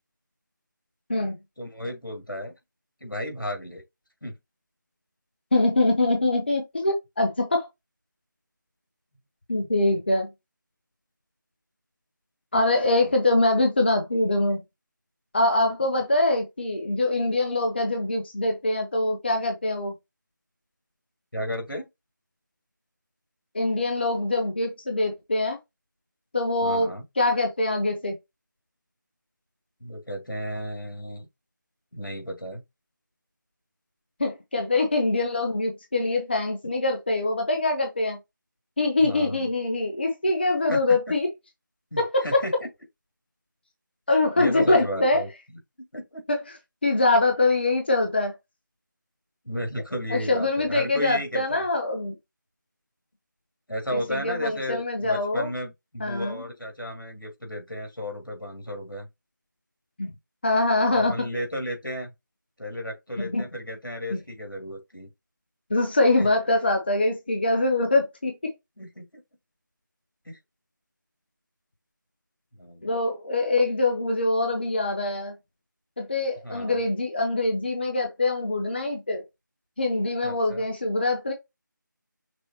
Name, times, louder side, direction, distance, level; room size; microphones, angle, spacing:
voice 1, 1.6-2.5 3.0-3.8 4.2-4.3 21.3-21.9 26.6-27.0 29.8-31.3 31.9-32.6 39.0-39.5 40.7-41.1 41.9-42.7 44.4-45.3 45.9-46.2 49.4-51.6 53.7-59.1 60.9-62.1 62.6-65.1 66.2-66.3 68.8-69.0 70.3-70.4 72.6-72.9 76.4-76.8 80.2-80.7, equal, 85° left, 2.5 m, -33 dB
voice 2, 5.5-7.7 9.5-10.3 12.5-14.6 15.3-19.9 23.5-25.6 26.3-28.2 34.2-38.2 38.8-41.3 42.0-42.4 44.1-45.2 46.3-48.3 50.1-52.2 53.9-55.5 56.0-56.4 60.0-60.1 60.4-61.3 63.2-63.4 64.1-64.2 65.7-68.5 72.8-75.4 76.0-79.2 79.8-81.3, left 2 dB, 30° left, 0.7 m, -24 dB
6.1 x 2.7 x 2.9 m
figure-of-eight pair, 165°, 11 cm